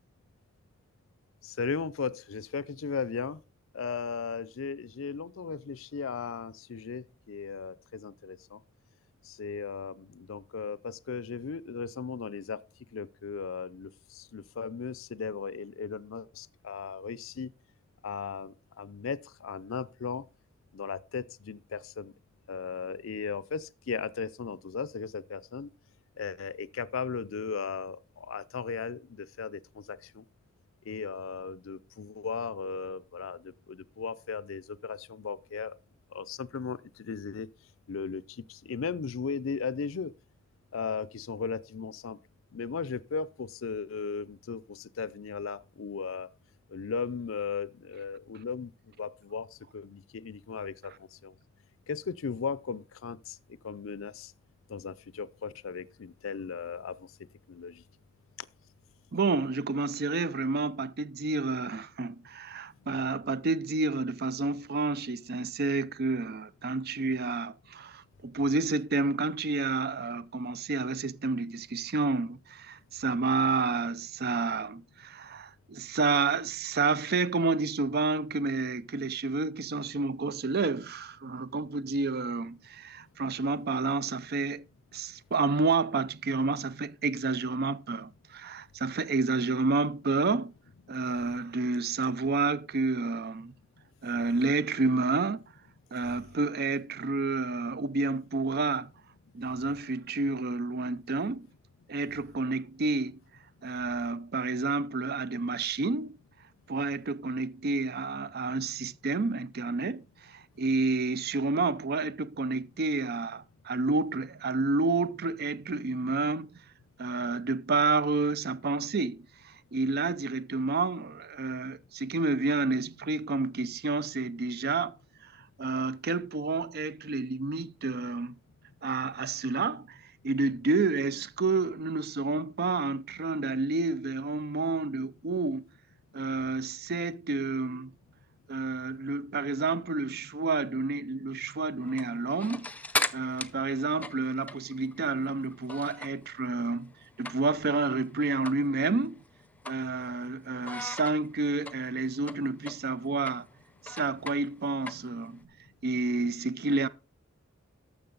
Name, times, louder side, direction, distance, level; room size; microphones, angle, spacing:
voice 1, 1.4-3.4 3.7-8.6 9.3-12.6 12.9-13.9 14.2-17.5 18.0-20.2 20.7-22.1 22.5-25.7 26.2-30.2 30.9-35.7 36.1-37.5 37.9-38.2 38.5-40.1 40.7-42.2 42.5-46.3 46.7-48.7 49.0-49.5 49.7-50.9 51.2-51.3 51.9-53.4 53.6-54.3 54.7-57.0 57.5-57.8, left 5 dB, 75° left, 0.5 m, -36 dB
voice 2, 59.1-84.6 84.9-90.5 90.9-93.5 94.0-95.4 95.9-98.9 99.3-101.5 101.9-103.2 103.6-106.2 106.7-116.6 117.0-125.0 125.2-125.3 125.6-128.4 128.8-130.0 130.2-135.6 136.1-137.9 138.5-142.7 143.1-146.9 147.2-149.2 149.7-153.5 153.8-155.5 155.8-156.9, right 3 dB, 50° right, 0.6 m, -30 dB
sound 1, 141.8-146.3 146.6-147.7 148.0-148.1 148.4-148.7 149.0-150.3 150.6-155.4, left 2 dB, 10° left, 0.5 m, -37 dB
12.5 x 7.2 x 3.9 m
head